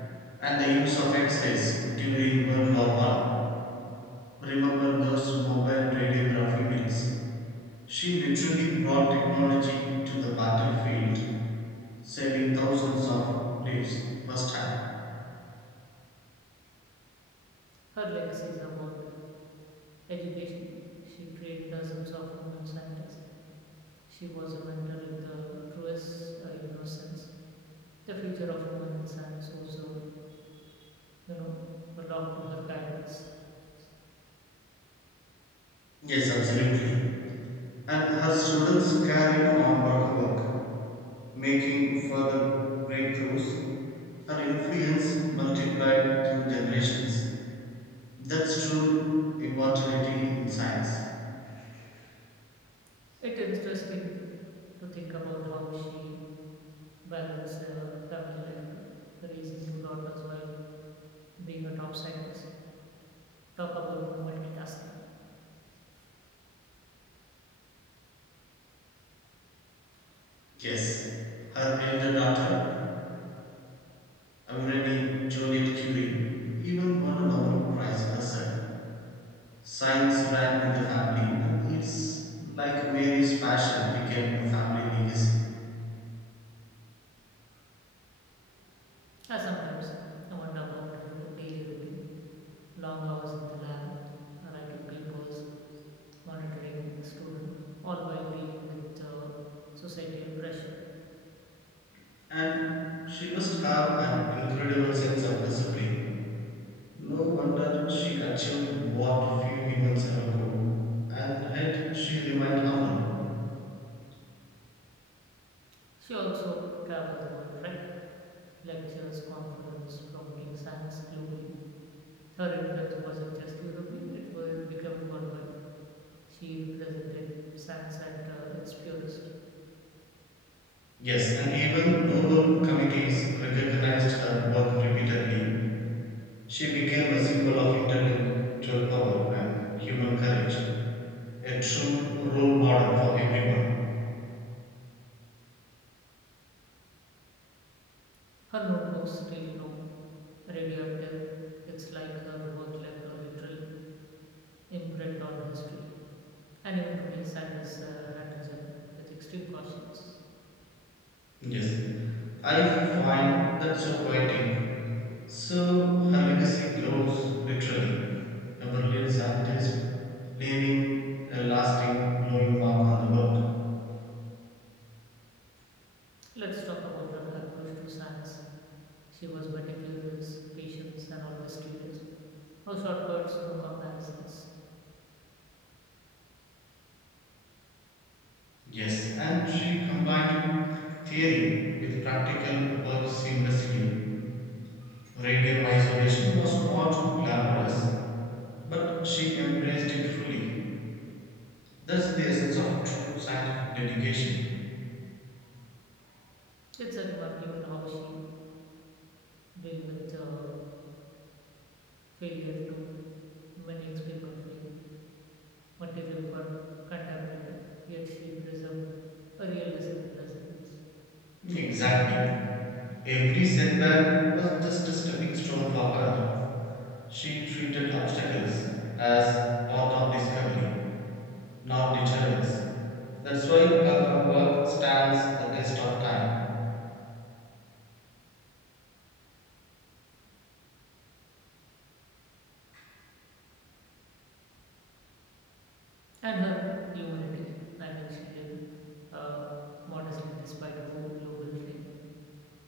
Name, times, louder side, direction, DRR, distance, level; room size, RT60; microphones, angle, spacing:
voice 1, 0.4-3.3 4.4-7.1 7.9-11.3 12.0-14.8 36.0-37.1 37.9-40.5 41.4-43.6 44.3-47.2 48.2-49.1 49.4-51.0 51.7-51.8 70.6-71.1 71.5-72.7 74.5-76.3 76.6-78.6 79.6-85.4 102.3-102.8 103.1-106.0 106.9-110.7 111.1-113.1 131.0-135.6 136.5-140.6 141.4-143.7 161.4-162.2 162.4-164.7 165.3-168.0 168.6-169.8 170.4-173.4 188.7-194.1 195.1-197.9 198.6-200.5 201.8-204.4 221.4-222.4 223.0-226.3 227.1-228.7 229.0-230.8 231.6-232.6 233.2-236.3, left 1 dB, 50° left, -6 dB, 0.6 m, -26 dB
voice 2, 17.9-18.9 20.1-20.7 21.0-23.1 24.1-27.3 28.1-30.0 30.3-30.9 31.3-31.6 32.0-33.3 53.2-54.1 54.8-56.2 57.0-58.8 59.2-60.5 61.4-62.4 63.6-64.9 89.2-92.1 92.4-94.0 94.4-99.4 99.8-100.8 116.0-117.8 118.6-121.5 122.3-125.5 126.3-129.2 148.5-149.8 150.5-151.2 151.7-153.6 154.7-155.8 156.6-158.7 159.1-160.2 176.3-178.4 179.1-182.0 182.7-184.5 194.9-195.1 206.8-208.2 209.5-210.5 212.2-212.8 213.6-214.7 215.8-216.4 216.9-217.6 217.9-218.8 219.4-220.8 246.2-246.6 246.9-248.6 249.1-249.4 249.9-251.9, right 1 dB, 70° right, -1 dB, 0.4 m, -38 dB
2.7 x 2.4 x 2.8 m, 2.6 s
head